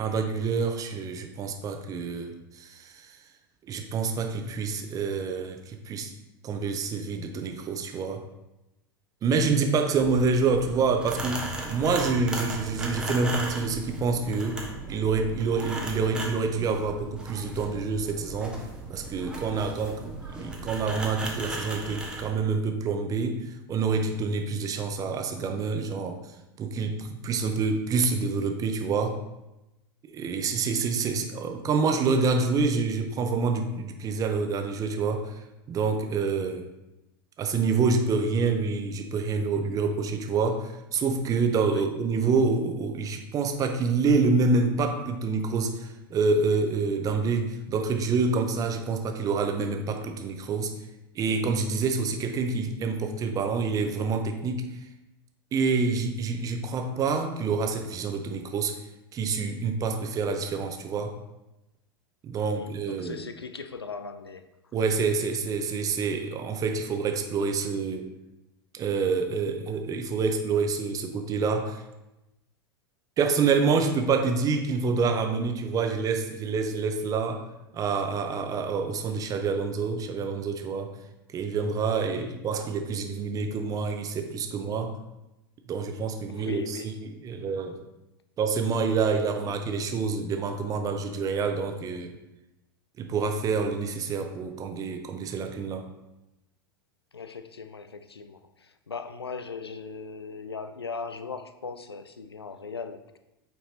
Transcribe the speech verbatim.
Arda Güler, je, je pense pas que je pense pas qu'il puisse euh, qu'il puisse combler le C V de Tony Kroos, tu vois. Mais je ne dis pas que c'est un mauvais joueur, tu vois, parce que moi, je, je, je, je fais même partie de ceux qui pensent qu'il aurait, il aurait, il aurait, il aurait dû avoir beaucoup plus de temps de jeu cette saison, parce que quand on a, quand, quand on a remarqué que la saison était quand même un peu plombée, on aurait dû donner plus de chance à, à ce gamin, genre, pour qu'il puisse un peu plus se développer, tu vois. Et c'est, c'est, c'est, c'est, c'est- quand moi je le regarde jouer, je, je prends vraiment du, du plaisir à le regarder jouer, tu vois. Donc, euh, à ce niveau, je peux rien lui, je peux rien lui, lui reprocher, tu vois. Sauf que dans le- au niveau, où- je pense pas qu'il ait le même impact que Tony Kroos euh, euh, euh, d'emblée, d'entrée de jeu, comme ça, je pense pas qu'il aura le même impact que Tony Kroos. Et comme je disais, c'est aussi quelqu'un qui aime porter le ballon, il est vraiment technique. Et je ne crois pas qu'il aura cette vision de Tony Kroos qui, sur une passe, peut faire la différence, tu vois. Donc, Donc c'est euh, c'est qui qu'il faudra ramener. ouais, c'est, c'est, c'est, c'est, c'est- en fait, il faudrait explorer ce, euh, euh, euh, il faudrait explorer ce, ce côté-là. Personnellement, je ne peux pas te dire qu'il faudra ramener, tu vois, je laisse, je laisse, je laisse là à, à- à- à- au son de Xavi Alonso, Xavi Alonso, tu vois, et il viendra et je pense qu'il est plus illuminé que moi, il sait plus que moi. Donc, je pense que lui Oui, oui. aussi, euh, forcément, il a, il a remarqué les choses, des manquements dans le jeu du Real, donc euh, il pourra faire le nécessaire pour combler, combler ces lacunes-là. Effectivement, effectivement. Bah, moi, je, je- il y a, il y a un joueur, je pense, euh, s'il vient au Real.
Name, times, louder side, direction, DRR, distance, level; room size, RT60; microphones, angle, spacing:
voice 1, 0.0-3.1 3.6-6.1 6.4-8.2 9.2-14.6 14.9-18.6 18.9-23.4 23.7-26.2 26.6-29.2 30.0-35.3 35.7-36.6 37.4-50.7 51.1-54.6 55.5-58.7 59.1-61.1 62.2-63.2 64.7-68.1 68.7-71.8 73.2-77.4 77.7-80.9 81.3-84.9 85.7-87.8 88.4-92.1 93.0-95.8, right 4 dB, 25° right, 5 dB, 0.8 m, -27 dB
sound 1, 10.0-22.3, right 2 dB, 5° right, 1.1 m, -36 dB
voice 2, 62.4-64.5 82.1-82.4 86.3-87.0 97.1-103.2, left 5 dB, 85° left, 9 dB, 0.5 m, -39 dB
8.3 x 4.4 x 2.8 m, 0.93 s
figure-of-eight pair, 85°, 13 cm